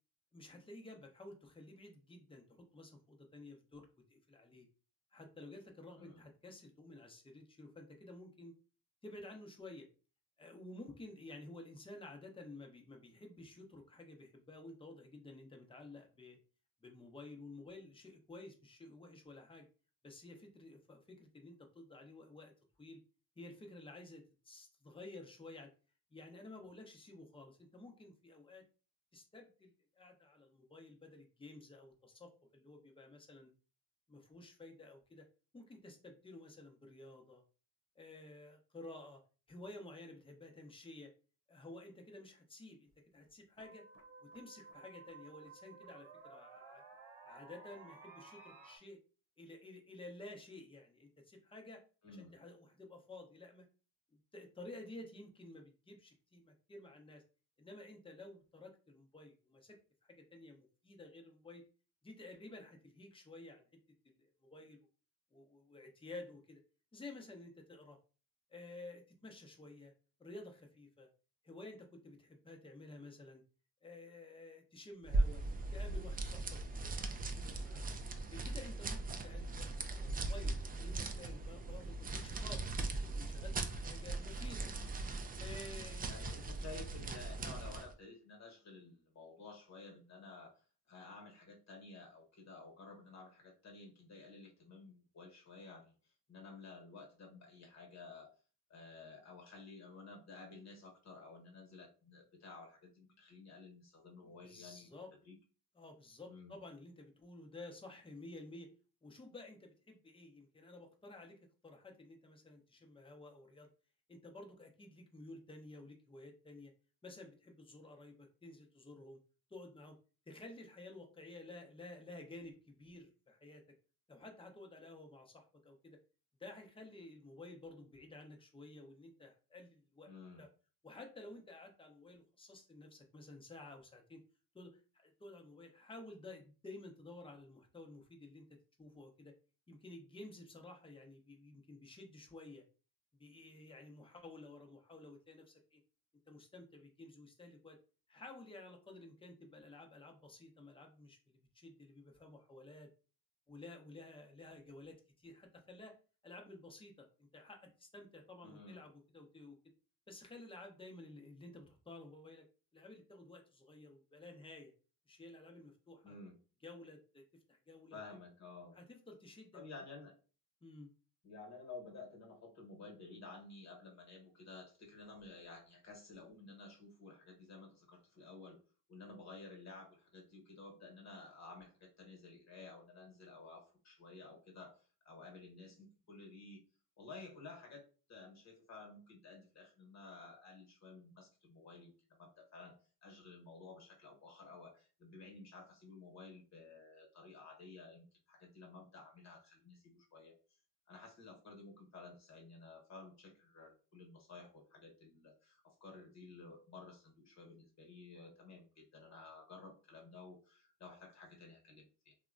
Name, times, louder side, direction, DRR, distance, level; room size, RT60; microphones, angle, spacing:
voice 1, 0.3-4.7 5.1-8.5 9.0-9.9 10.4-16.4 16.8-19.7 20.0-22.5 22.8-23.0 23.4-25.7 26.1-28.6 29.1-33.5 34.1-35.3 35.5-37.4 38.0-39.2 39.5-41.1 41.5-43.8 44.2-46.8 47.2-49.0 49.4-53.7 54.3-57.2 57.6-59.8 60.1-61.6 62.0-63.6 64.0-64.9 65.3-66.6 66.9-68.0 68.5-69.9 70.2-71.1 71.4-73.4 73.8-75.4 75.7-77.8 78.2-82.7 83.1-84.7 85.4-86.4 104.2-105.1 105.7-108.7 109.0-113.7 114.1-116.7 117.0-119.2 119.5-120.0 120.3-123.6 124.1-126.0 126.4-130.1 130.4-130.5 130.8-134.2 134.5-139.3 139.7-142.6 143.2-145.8 146.3-147.8 148.1-152.9 153.5-156.0 156.2-159.6 160.1-162.5 162.7-164.7 165.1-166.1 166.6-168.0 168.7-169.6 170.6-170.9, left 2 dB, 10° left, 3 dB, 0.6 m, -53 dB
voice 2, 6.0-6.3 52.0-52.4 86.1-98.4 98.7-104.9 105.2-105.4 106.3-106.5 130.1-130.5 158.4-158.8 166.0-166.4 167.9-168.8 169.5-170.1 171.2-178.6 178.9-186.6 187.0-200.4 200.9-212.1, left 3 dB, 40° left, 1 dB, 1.1 m, -54 dB
sound 1, 42.9-43.0 43.6-48.8, right 4 dB, 85° right, 0.8 m, -56 dB
sound 2, 75.0-87.9, right 2 dB, 25° right, 0.3 m, -39 dB
2.8 x 2.2 x 2.4 m, 0.36 s
cardioid pair, 75°, 43 cm